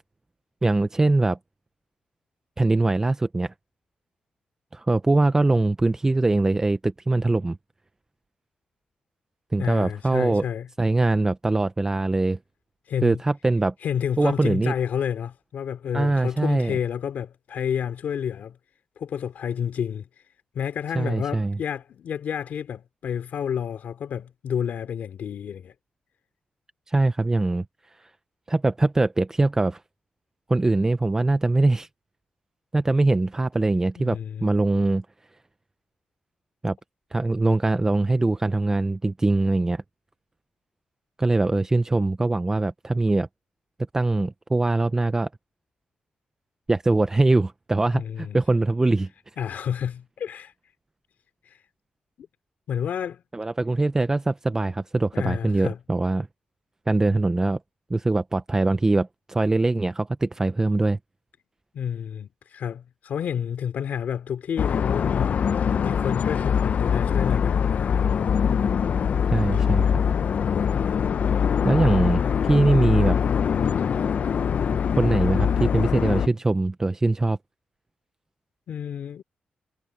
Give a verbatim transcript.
อย่างเช่นแบบแผ่นดินไหวล่าสุดเนี่ยเออผู้ว่าก็ลงพื้นที่ด้วยตัวเองเลยไอ้ตึกที่มันถล่มถึงอ่าก็แบบเฝ้าใช่ใช่ไซต์งานแบบตลอดเวลาเลยเห็นคือถ้าเป็นแบบเห็นถึงผู้ความจริงใจว่าคนอื่นนี่เขาเลยเนาะว่าแบบเอออ่าเขาใช่ทุ่มเทแล้วก็แบบพยายามช่วยเหลือผู้ประสบภัยจริงๆแม้กระทั่งใช่แบบว่าใช่ญาติญาติญาติที่แบบไปเฝ้ารอเขาก็แบบดูแลเป็นอย่างดีอะไรเงี้ยใช่ครับอย่างถ้าแบบถ้าเปิดเปรียบเทียบกับคนอื่นนี่ผมว่าน่าจะไม่ได้น่าจะไม่เห็นภาพอะไรอย่างเงี้ยที่แบบอืมมาลงแบบทางลงการลงให้ดูการทำงานจริงๆอะไรอย่างเงี้ย ก็เลยแบบเออชื่นชมก็หวังว่าแบบถ้ามีแบบเลือกตั้งผู้ว่ารอบหน้าก็อยากจะโหวตให้อยู่แต่ว่า อืม เป็นคนนนทบุรีอ้าว เหมือนว่าแต่เวลาไปกรุงเทพเนี่ยก็สบสบายครับสะดวกอ่าสบายขึ้นเยอะครับ แบบว่าการเดินถนนแล้วรู้สึกแบบปลอดภัยบางทีแบบซอยเล็กๆเนี่ยเขาก็ติดไฟเพิ่มด้วยอืมครับเขาเห็นถึงปัญหาแบบทุกที่เลยว่ามีมีคนช่วยคนดูแลช่วยอะไรกันใช่ใช่ครับแล้วอย่างพี่นี่มีแบบคนไหนไหมครับที่เป็นพิเศษที่เราชื่นชมหรือว่าชื่นชอบอืม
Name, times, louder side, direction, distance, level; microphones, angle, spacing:
voice 1, 0.6-1.4 2.6-3.5 4.7-7.6 9.5-10.4 10.8-12.4 13.0-13.7 14.2-14.7 15.9-16.8 21.0-21.6 26.9-27.6 28.0-28.1 28.5-29.8 30.5-31.9 32.7-35.1 36.6-36.8 37.1-39.8 41.2-43.3 43.9-45.3 46.7-49.1 53.3-56.3 56.9-57.6 57.9-61.0 69.3-70.0 71.6-72.2 72.5-73.2 74.9-77.4, right 2 dB, 20° right, 0.7 m, -22 dB
voice 2, 9.6-10.7 12.9-13.2 13.8-18.6 19.0-20.1 20.5-25.7 34.0-34.5 47.9-48.4 49.4-50.5 51.4-51.6 52.2-52.3 52.7-53.2 55.1-55.8 61.7-65.4 65.8-68.1 78.7-79.2, left 8 dB, 75° left, 2.9 m, -30 dB
sound 1, 64.6-76.3, left 7 dB, 55° left, 0.6 m, -23 dB
cardioid pair, 105°, 3 cm